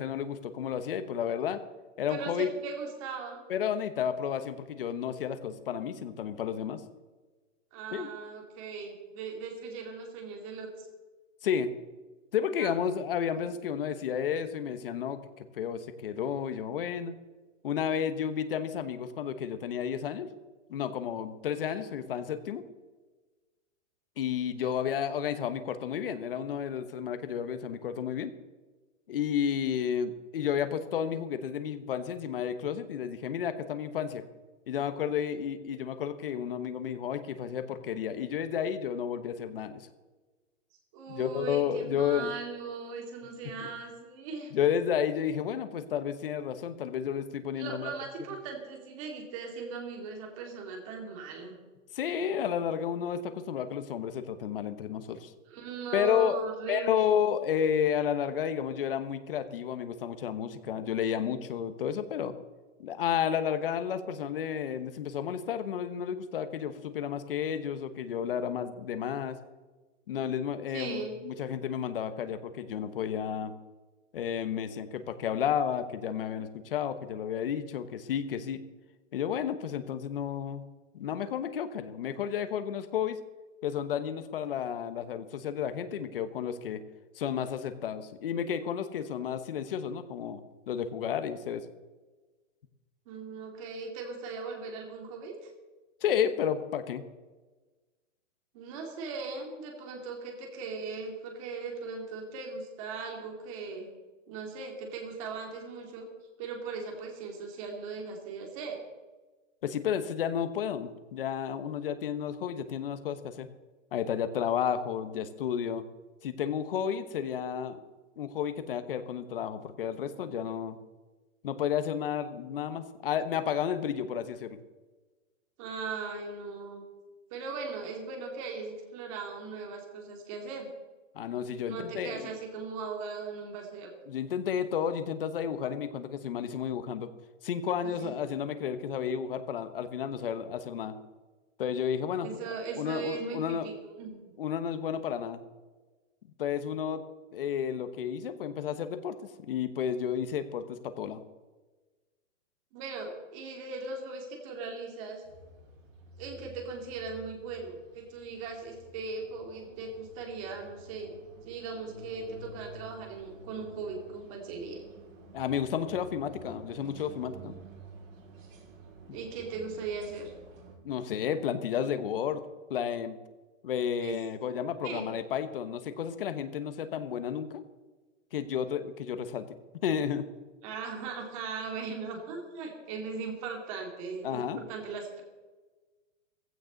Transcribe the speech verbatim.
no le gustó cómo lo hacía y pues la verdad era un Pero sí hobby, te gustaba. pero necesitaba aprobación porque yo no hacía las cosas para mí, sino también para los demás. ¿Sí? Ah, ok. De- destruyeron los sueños de los... Sí. Sí, porque digamos, habían veces que uno decía eso y me decían, no, que qué feo se quedó. Y yo, bueno. Una vez yo invité a mis amigos cuando que yo tenía diez años, no, como trece años, yo estaba en séptimo. Y yo había organizado mi cuarto muy bien. Era uno de las semanas que yo había organizado mi cuarto muy bien. Y, y yo había puesto todos mis juguetes de mi infancia encima del closet y les dije, mira, acá está mi infancia. Y yo me acuerdo, y, y- y yo me acuerdo que un amigo me dijo, ay, qué infancia de porquería. Y yo desde ahí yo no volví a hacer nada de eso. Uy, Yo, qué yo, malo, eso no se hace. yo desde ahí yo dije, bueno, pues tal vez tienes razón, tal vez yo le estoy poniendo Lo, más lo más atención. importante es si seguiste siendo amigo de esa persona tan malo. Sí, a la larga uno está acostumbrado a que los hombres se traten mal entre nosotros. No, Pero, horrible. pero eh, a la larga, digamos, yo era muy creativo, me gusta mucho la música, yo leía mucho, todo eso, pero a la larga las personas le- les empezó a molestar, no, les- no les gustaba que yo supiera más que ellos o que yo hablara más de más. No les, mo- eh, Sí, mucha gente me mandaba a callar porque yo no podía, eh, me decían que para qué hablaba, que ya me habían escuchado, que ya lo había dicho, que sí, que sí. Y yo, bueno, pues entonces no, no, mejor me quedo callado. Mejor ya dejo algunos hobbies que son dañinos para la, la salud social de la gente y me quedo con los que son más aceptados. Y me quedé con los que son más silenciosos, ¿no? Como los de jugar y hacer eso. mm, ok, ¿te gustaría volver a algún hobby? Sí, pero ¿para qué? No sé, de pronto que te quede, porque de pronto te gusta algo que, no sé, que te gustaba antes mucho, pero por esa presión social lo dejaste de hacer. Pues sí, pero eso ya no puedo. Ya uno ya tiene unos hobbies, ya tiene unas cosas que hacer. Ahorita ya trabajo, ya estudio. Si tengo un hobby, sería un hobby que tenga que ver con el trabajo, porque el resto ya no, no podría hacer nada, nada más. Ah, me apagaron el brillo, por así decirlo. Ay, no. Pero bueno, es bueno que hayas explorado nuevas cosas que hacer. Ah, no, si yo No te quedas intenté, así como ahogado en un vaso de agua. yo intenté de todo, yo intenté hasta dibujar y me di cuenta que soy malísimo dibujando. Cinco años haciéndome creer que sabía dibujar para al final no saber hacer nada. Entonces yo dije, Eso, bueno, eso es uno, muy uno, no, típico. uno no es bueno para nada. Entonces uno, eh, lo que hice fue empezar a hacer deportes y pues yo hice deportes para todo lado. Bueno, y de los hobbies que tú realizas, ¿en qué te consideras muy bueno? Que tú digas, este hobby te gustaría, no sé, si digamos que te tocara trabajar en, con un hobby, ¿con cuál sería? A mí me gusta mucho la ofimática, yo sé mucho de ofimática. ¿Y qué te gustaría hacer? No sé, plantillas de Word, pla- eh, ¿cómo se llama? Programar de Python, no sé, cosas que la gente no sea tan buena nunca que yo, re- que yo resalte. Ajá, bueno, eso es importante, es Ajá. importante el aspecto.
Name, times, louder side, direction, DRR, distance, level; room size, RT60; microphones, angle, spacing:
voice 1, 0.0-1.6 2.0-2.5 3.5-6.8 7.9-8.1 11.4-11.7 12.3-17.1 17.6-20.3 20.7-22.6 24.2-28.3 29.1-34.2 34.7-39.8 41.1-42.3 43.6-43.7 44.5-47.9 51.9-55.3 55.9-56.4 56.7-62.3 62.8-69.4 70.1-73.5 74.1-78.6 79.1-80.6 80.9-83.2 83.6-86.8 87.2-91.6 96.0-97.0 109.6-113.5 113.9-115.8 116.2-117.8 118.2-120.8 121.4-124.6 131.1-132.2 134.1-137.1 137.4-141.0 141.6-142.4 142.8-143.7 144.4-145.4 146.4-147.0 147.3-151.2 165.3-167.5 170.8-172.4 172.7-173.2 173.6-177.6 178.3-179.5 179.8-180.3 184.2-184.6, left 8 dB, 45° left, 10 dB, 1.2 m, -32 dB
voice 2, 2.1-3.4 7.7-10.9 12.6-12.7 13.3-13.4 21.6-21.8 24.6-24.7 40.9-44.5 47.5-51.5 55.5-57.1 70.7-71.2 93.1-95.5 98.5-103.9 104.3-106.1 106.4-108.8 125.6-126.8 127.3-130.7 131.7-133.9 137.8-138.2 142.2-144.3 152.7-155.2 156.2-161.2 161.5-164.8 169.1-170.3 174.0-174.2 174.8-175.2 180.6-185.2, right 4 dB, 25° right, 2 dB, 2.7 m, -39 dB
sound 1, 155.2-170.7, right 2 dB, 85° right, 5.5 m, -51 dB
16.0 x 15.0 x 4.0 m, 1.3 s
hypercardioid pair, 175°, 38 cm